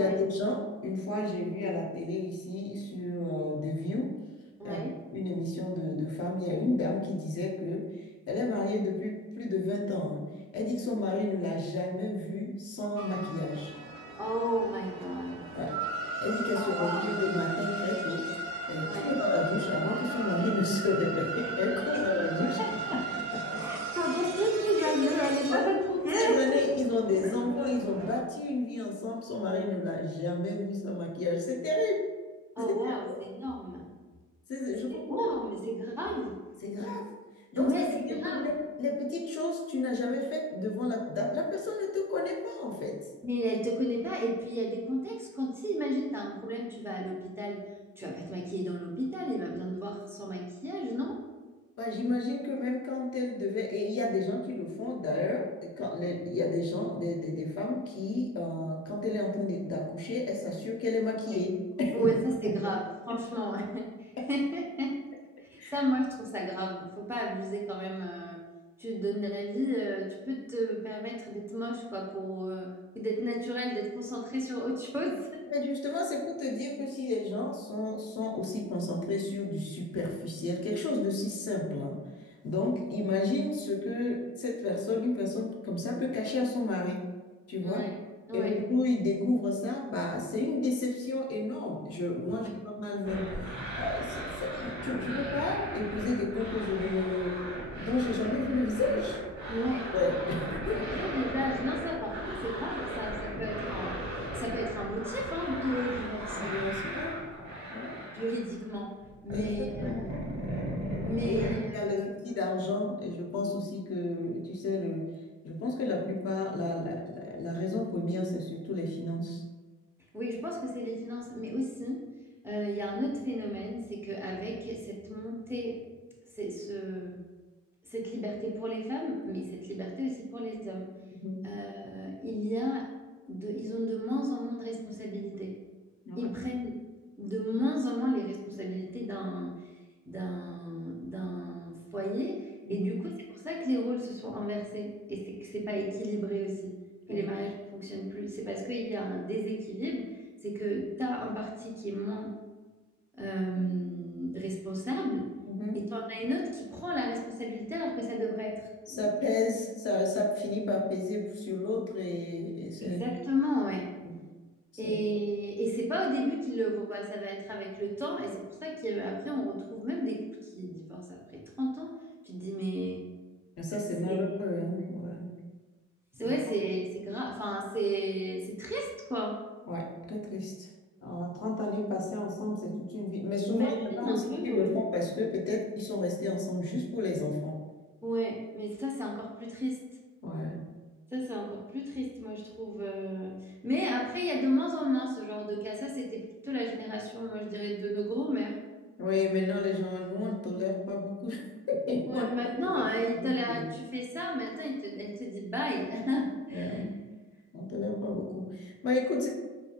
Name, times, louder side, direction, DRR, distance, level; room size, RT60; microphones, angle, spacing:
voice 1, 0.0-4.1 4.6-4.8 5.1-7.9 8.3-10.3 10.5-13.7 15.5-15.8 16.2-18.3 18.7-22.6 22.9-23.2 23.5-23.6 24.8-24.9 25.5-32.1 32.6-33.2 34.5-35.3 36.6-37.1 37.5-43.0 51.8-61.5 61.8-62.1 62.4-62.6 63.3-63.4 64.2-64.3 65.6-65.8 75.5-82.0 82.4-87.0 87.5-87.8 88.3-97.4 97.8-99.2 99.9-101.0 106.3-107.2 107.7-108.0 109.3-110.1 111.2-111.5 111.7-115.1 115.4-119.4 131.2-131.4 136.1-136.3 142.7-142.9 147.1-147.3 155.5-155.8 158.9-163.0 164.1-164.2 164.8-165.0 173.6-175.3 179.7-180.7 181.0-187.6 190.2-190.6 199.0-202.3 202.8-202.9 203.1-203.7 206.5-206.9 207.5-209.3, left 2 dB, 50° left, 0 dB, 0.5 m, -32 dB
voice 2, 4.6-4.9 14.2-15.4 16.5-17.1 18.8-19.2 22.6-23.0 23.6-25.8 26.0-26.6 32.6-33.9 34.9-36.4 37.5-38.5 43.2-47.6 48.0-51.2 61.3-61.4 61.9-65.0 65.5-68.4 68.8-72.7 72.9-75.4 87.6-88.0 88.3-88.5 92.3-92.6 99.5-99.9 100.9-106.5 108.1-108.9 109.2-110.2 111.0-112.2 112.5-112.7 120.1-122.0 122.4-126.0 126.4-127.2 127.9-130.9 131.4-132.9 133.3-135.5 136.1-136.7 137.2-139.5 140.1-143.1 143.4-146.7 147.1-152.3 153.2-155.3 155.7-159.1 162.8-163.9 164.8-170.2 170.5-172.0 172.2-173.0 174.1-174.2 176.1-179.4 183.5-184.8 188.0-189.8 191.1-198.6 202.1-206.8, equal, 10° right, -3 dB, 0.4 m, -33 dB
sound 1, 13.0-28.2, right 3 dB, 80° right, 0.5 m, -37 dB
sound 2, 93.0-108.8 109.0-111.6, right 1 dB, 65° right, 1.1 m, -37 dB
2.4 x 2.3 x 2.8 m, 1.3 s
cardioid pair, 90°, 30 cm